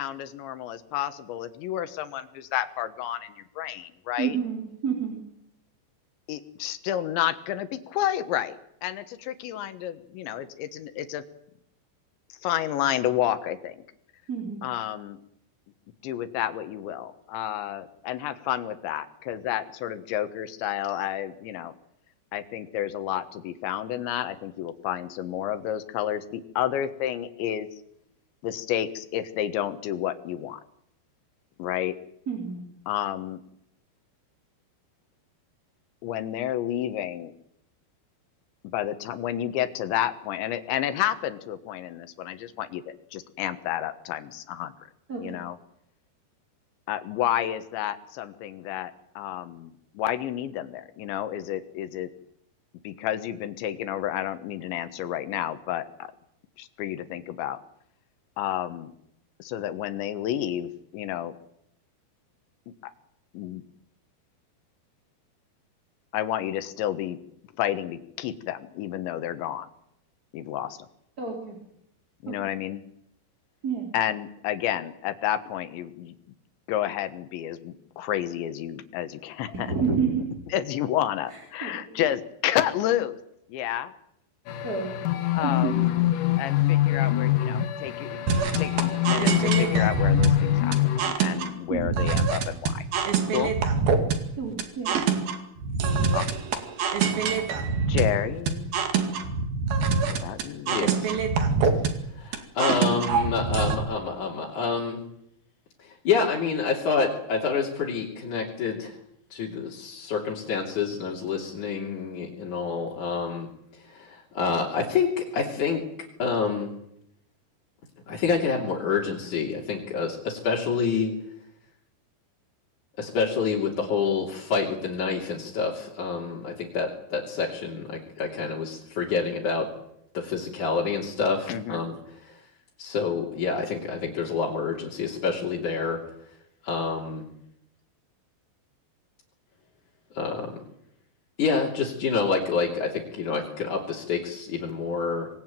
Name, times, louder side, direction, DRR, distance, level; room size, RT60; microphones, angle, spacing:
voice 1, 0.0-4.4 6.3-11.2 12.4-13.8 14.6-15.2 16.0-21.7 22.3-27.7 28.4-30.6 31.6-32.0 32.9-33.4 36.0-37.3 38.6-42.8 43.1-44.7 45.2-45.6 46.9-52.1 52.9-56.1 56.6-57.6 58.4-58.9 59.4-61.3 62.8-62.9 63.3-63.6 66.1-67.2 67.6-69.7 70.3-70.8 72.2-72.8 73.9-76.2 76.7-80.0 80.5-83.2 83.5-83.9 85.3-86.0 86.4-88.2 88.6-92.9 93.3-93.5 96.1-96.3 97.9-98.8 100.1-100.8 131.5-131.8, left 11 dB, 85° left, 11 dB, 3.7 m, -30 dB
voice 2, 4.2-5.2 14.3-14.7 32.3-32.6 45.1-45.2 71.2-71.6 72.3-72.4 73.6-73.9 79.5-80.3 81.3-82.0 84.6-85.7 91.7-92.0 94.4-94.9, right 6 dB, 20° right, 1 dB, 3.8 m, -30 dB
sound 1, 84.5-91.0, left 14 dB, 65° left, 2.2 m, -24 dB
sound 2, 88.3-103.8, right 5 dB, 60° right, 3.9 m, -25 dB
voice 3, 100.7-101.1 102.2-105.0 105.8-109.0 109.3-113.5 113.9-115.8 116.2-116.7 118.1-121.2 123.0-129.7 130.1-132.0 132.2-132.4 132.8-136.0 136.6-137.2 140.1-140.6 141.4-145.3, left 5 dB, 45° left, -2 dB, 4.0 m, -27 dB
26.0 x 20.0 x 9.2 m, 0.77 s
omnidirectional pair, 5.1 m